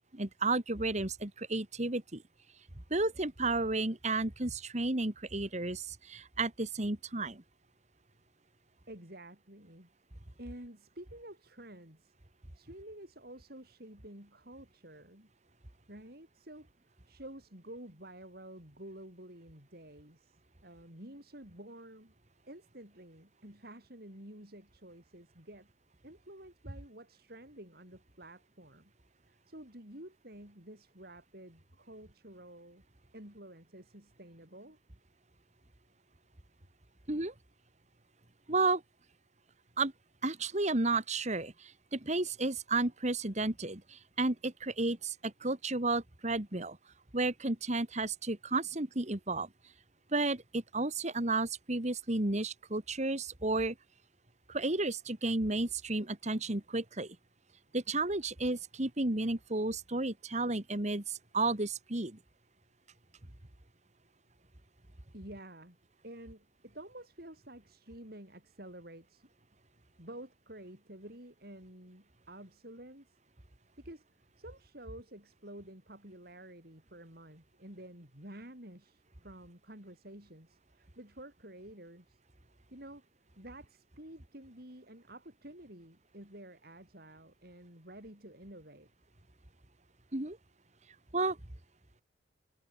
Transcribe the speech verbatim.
and algorithms and creativity, both empowering and constraining creators at the same time. Exactly. And speaking of trends, streaming is also shaping culture, right? So shows go viral globally in days. Uh, memes are born instantly, and fashion and music choices get influenced by what's trending on the platform. So, do you think this rapid cultural influence is sustainable? Mhm. Well, Um, actually, I'm not sure. The pace is unprecedented, and it creates a cultural treadmill where content has to constantly evolve. But it also allows previously niche cultures or creators to gain mainstream attention quickly. The challenge is keeping meaningful storytelling amidst all the speed. Yeah, and it almost feels like streaming accelerates both creativity and obsolescence because some shows explode in popularity for a month and then vanish from conversations. But for creators, you know, that speed can be an opportunity if they're agile and ready to innovate. Mhm. Well,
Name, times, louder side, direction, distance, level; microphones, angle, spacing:
voice 1, 0.1-2.2 2.9-7.4 37.1-37.3 38.5-38.8 39.8-39.9 40.2-46.8 47.1-49.5 50.1-53.7 54.5-57.1 57.7-62.2 90.1-90.4 91.1-91.4, right 2 dB, 35° right, 1.9 m, -32 dB
voice 2, 8.9-9.9 10.4-12.1 12.5-15.3 15.9-16.7 17.1-22.1 22.5-25.7 26.0-28.9 29.2-32.8 33.1-34.8 65.1-65.8 66.0-69.3 70.0-73.2 73.8-74.0 74.4-82.2 82.7-83.0 83.4-88.9, right 1 dB, 55° right, 7.4 m, -50 dB
head